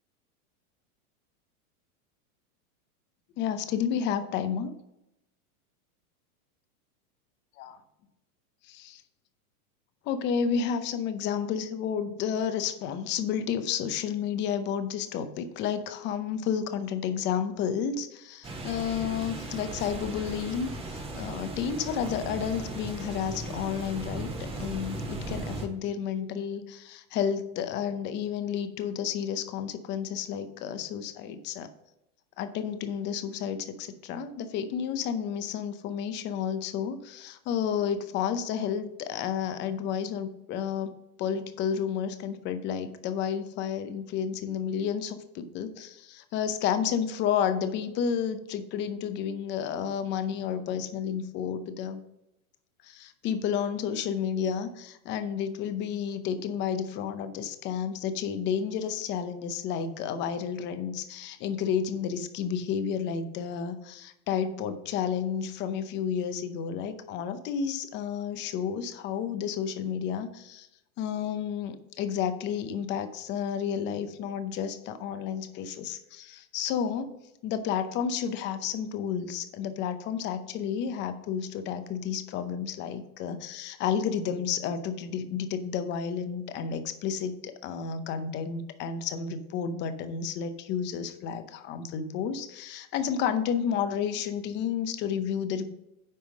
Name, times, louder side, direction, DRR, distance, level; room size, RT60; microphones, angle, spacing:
voice 1, 3.4-4.7 7.6-7.8 8.6-9.0 10.0-24.3 24.6-31.7 32.4-40.9 41.2-52.0 52.8-70.7 71.0-77.2 77.4-95.7, left 7 dB, 25° left, 10 dB, 0.7 m, -31 dB
sound 1, 18.4-25.7, right 2 dB, 15° right, 1.1 m, -37 dB
9.6 x 3.6 x 6.2 m, 0.87 s
supercardioid pair, 150°, 44 cm